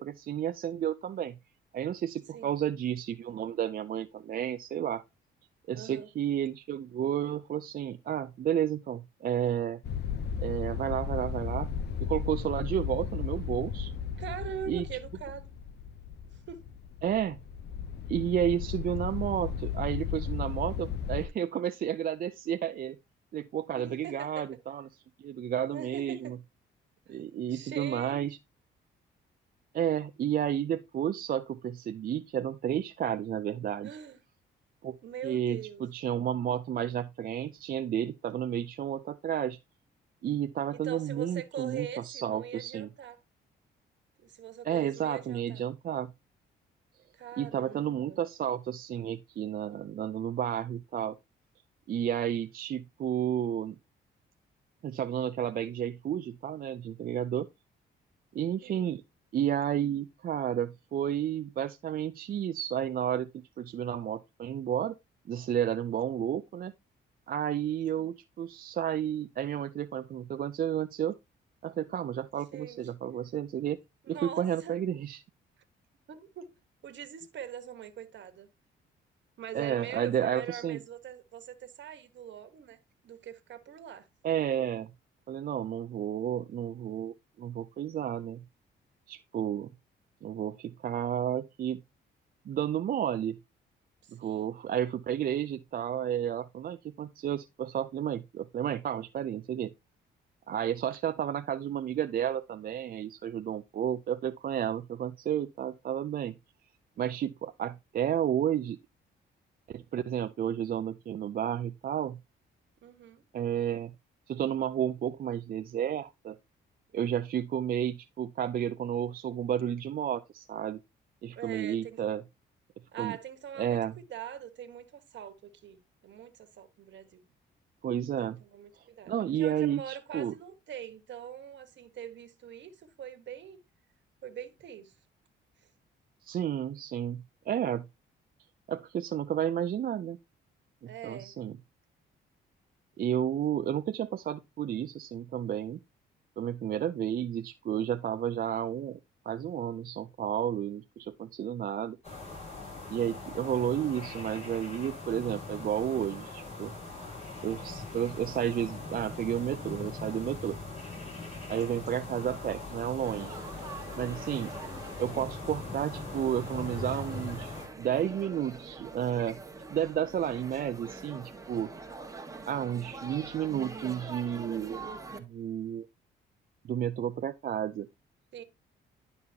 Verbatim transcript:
pra cima e acendeu também. Aí não sei se por Sim. causa disso, e viu o nome da minha mãe também, sei lá. Eu uhum. sei que ele chegou e falou assim, ah, beleza então, é, é, vai lá, vai lá, vai lá. E colocou o celular de volta no meu bolso. Caramba, e, que tipo, educado. É, e aí subiu na moto. Aí ele foi subir na moto, aí eu comecei a agradecer a ele. Falei, pô, cara, obrigado e tal, não sei o que, obrigado mesmo. E, e tudo mais. É, e aí depois só que eu percebi que eram três caras, na verdade. Porque, tipo, tinha uma moto mais na frente, tinha dele que tava no meio e tinha um outro atrás. E tava então, tendo se muito, você corresse, muito assalto, não ia assim. Se você é, exato, não ia adiantar. Caramba. E tava tendo muito assalto, assim, aqui na, na, no bairro e tal. E aí, tipo, a gente tava dando aquela bag de iFood e tal, né, de entregador. E, enfim, e aí, cara, foi basicamente isso. Aí na hora que, tipo, eu subi na moto e foi embora, desaceleraram igual um louco, né. Aí eu, tipo, saí, aí minha mãe telefone pra mim, o que aconteceu, o que aconteceu? Aí eu falei, calma, já falo Sim. com você, já falo com você, não sei o quê. E fui correndo pra igreja. O desespero da sua mãe, coitada. Mas é, é mesmo, aí, foi aí melhor assim, mesmo você ter saído logo, né? Do que ficar por lá. É, falei, não, não vou, não vou, não vou coisar, né? Tipo, não vou ficar aqui dando mole. Vou... Aí eu fui pra igreja e tal, aí ela falou, não, o que aconteceu? Eu só falei, mãe, eu falei, mãe, calma, espera aí, não sei o quê. Aí eu só acho que ela tava na casa de uma amiga dela também, aí isso ajudou um pouco. Aí eu falei com ela o que aconteceu e tal, tava bem. Mas, tipo, até hoje, por exemplo, hoje eu ando aqui no bairro e tal, uhum. é, se eu tô numa rua um pouco mais deserta, eu já fico meio, tipo, cabreiro quando eu ouço algum barulho de moto, sabe? Eu fico é, meio, eita... Que... Fico... Ah, tem que tomar é. muito cuidado, tem muito assalto aqui, tem muito assalto no Brasil. Pois é. Tem que tomar muito cuidado. Não, e aí, onde eu moro tipo... quase não tem, então, assim, ter visto isso foi bem, foi bem tenso. Sim, sim. É, é porque você nunca vai imaginar, né? Então, é. assim, eu, eu nunca tinha passado por isso, assim, também. Foi a minha primeira vez e, tipo, eu já tava já um, quase um ano em São Paulo e não tipo, tinha acontecido nada. E aí rolou isso, mas aí, por exemplo, é igual hoje, tipo, eu, eu, eu saio às vezes, ah, peguei o metrô, eu saio do metrô. Aí eu venho pra casa a pé, não é longe. Mas assim, eu posso cortar, tipo, economizar uns dez minutos. É, deve dar, sei lá, em média, assim, tipo, ah, uns vinte minutos de, de, do metrô pra casa. Sim.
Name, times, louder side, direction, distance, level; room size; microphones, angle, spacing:
voice 1, 0.0-1.4 1.7-5.0 5.7-9.8 10.4-11.7 12.0-13.9 14.7-14.9 17.0-17.4 18.1-23.0 23.3-24.9 25.2-26.4 27.1-28.4 29.7-33.9 34.8-35.0 35.2-39.6 40.2-42.9 44.6-46.1 47.4-51.2 51.9-53.8 54.8-57.5 58.3-59.0 59.3-63.3 63.6-65.0 65.3-66.7 67.3-71.2 71.6-73.8 74.1-75.2 79.5-80.8 84.2-84.9 85.3-88.4 89.1-89.7 90.2-91.8 92.5-93.4 94.1-99.7 100.5-106.3 107.0-108.8 109.7-112.2 113.3-113.9 114.3-116.4 116.9-120.8 121.2-122.2 123.0-123.2 123.6-123.9 127.8-128.4 128.8-130.3 136.2-137.8 138.7-140.2 140.8-141.5 143.0-145.8 146.4-149.0 149.3-152.0 152.9-156.7 157.4-160.6 161.5-163.4 164.0-164.5 165.0-169.4 169.7-171.7 172.5-174.8 175.2-175.9 176.6-177.9, right 10 dB, 50° right, 0.4 m, -31 dB
voice 2, 5.7-6.1 14.2-15.5 16.3-16.6 23.7-24.5 25.6-26.3 27.5-28.3 33.8-34.2 35.0-35.8 40.7-43.2 44.2-45.7 47.1-48.2 58.6-58.9 67.9-68.1 72.5-72.8 74.0-74.8 76.1-76.5 76.8-78.5 79.4-82.8 83.0-84.1 94.0-94.5 112.8-113.2 121.3-122.0 122.9-127.2 128.2-133.6 134.2-134.9 140.8-141.3 178.3-178.4, right 9 dB, 65° right, 1.4 m, -42 dB
sound 1, 9.8-21.3, left 7 dB, 60° left, 0.7 m, -35 dB
sound 2, 152.0-167.7, left 3 dB, 30° left, 6.0 m, -41 dB
Laughter / Chatter / Crowd, 163.0-175.2, right 3 dB, 15° right, 1.4 m, -44 dB
11.0 x 5.4 x 2.8 m
cardioid pair, 90°, 20 cm